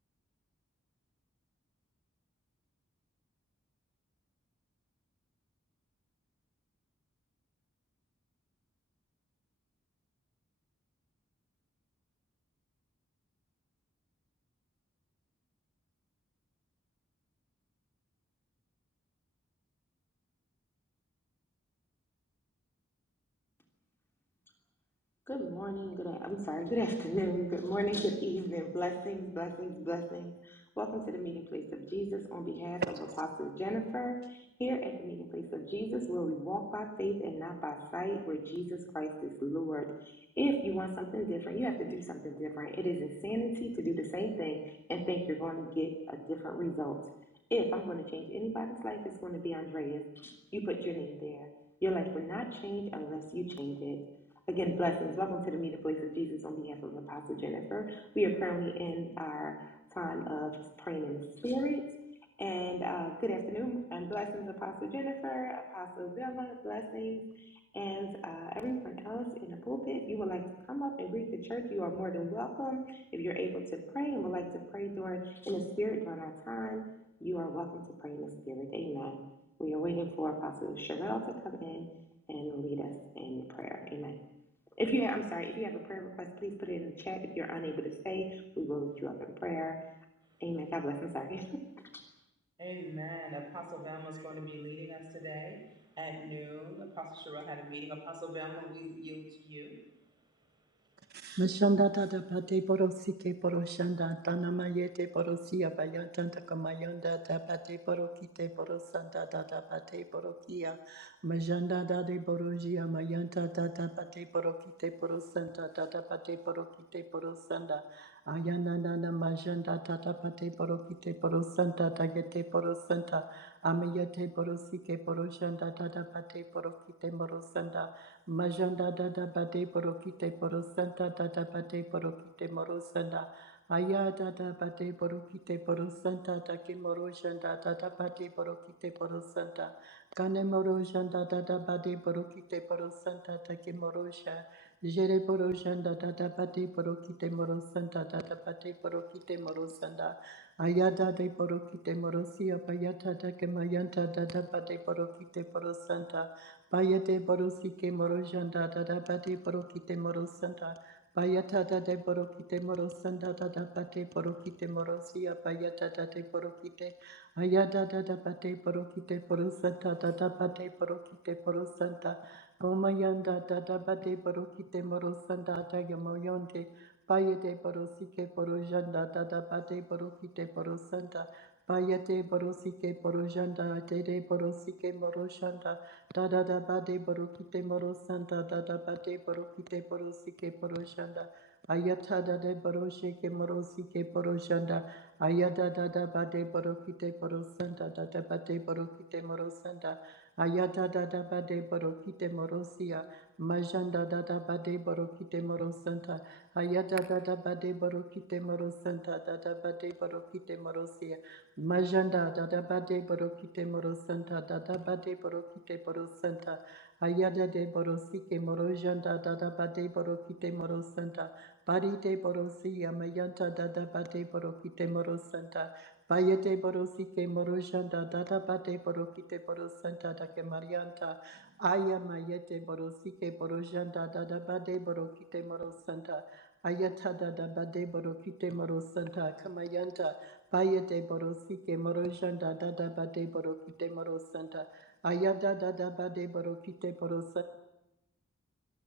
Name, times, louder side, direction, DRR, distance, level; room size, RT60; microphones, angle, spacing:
voice 1, 25.3-47.0 47.5-51.5 51.8-54.0 54.5-59.6 59.9-61.8 62.4-70.4 70.7-76.8 77.2-79.2 79.6-81.9 82.3-84.2 84.8-89.8 90.4-91.6 91.9-92.0, equal, 10° left, 3 dB, 3.2 m, -36 dB
voice 2, 92.6-99.7, right 1 dB, 20° right, 5 dB, 6.5 m, -43 dB
voice 3, 101.4-102.9 103.2-104.9 105.1-107.6 107.9-108.1 108.4-110.7 111.2-113.9 114.3-114.5 115.1-115.9 116.3-116.4 117.2-117.8 118.3-120.0 120.4-120.8 121.2-122.1 122.3-123.2 123.6-124.6 124.9-125.9 127.1-127.9 128.3-129.9 130.2-132.1 132.5-133.2 133.7-134.9 135.5-136.6 136.8-137.7 138.0-138.1 138.5-138.6 139.1-139.7 140.2-142.2 142.8-142.9 143.3-143.4 143.8-144.4 144.8-146.9 147.2-148.2 148.9-149.0 149.4-149.7 150.0-150.1 150.6-151.6 151.9-154.4 155.0-155.1 155.6-156.3 156.7-157.5 157.8-159.6 159.9-160.7 161.2-162.2 162.5-164.3 164.6-166.1 166.8-166.9 167.4-168.0 168.4-168.8 169.1-171.0 171.5-172.1 172.6-174.4 174.7-176.6 177.1-177.9 178.4-179.8 180.4-181.2 181.7-182.5 182.8-184.5 184.8-185.7 186.2-187.3 187.5-189.2 189.7-190.1 190.7-191.2 191.7-193.6 193.9-194.8 195.2-196.7 197.0-198.9 199.2-199.5 199.8-199.9 200.4-201.9 202.2-203.0 203.4-205.1 205.3-206.2 206.6-208.0 208.3-209.9 210.7-211.2 211.6-213.3 213.6-215.0 215.3-215.4 216.0-216.6 217.0-218.0 218.3-220.2 220.4-221.3 221.7-224.5 224.8-225.2 225.5-225.7 226.1-226.9 227.2-229.0 229.6-229.7 230.0-230.1 230.5-231.1 231.6-232.9 233.2-235.1 235.6-235.7 236.1-236.2 236.6-238.1 238.4-239.3 239.6-240.1 240.5-241.3 241.7-243.5 243.8-244.6 245.0-246.5 246.8-247.4, right 3 dB, 50° right, 9 dB, 1.2 m, -33 dB
25.0 x 20.5 x 8.6 m, 0.86 s
head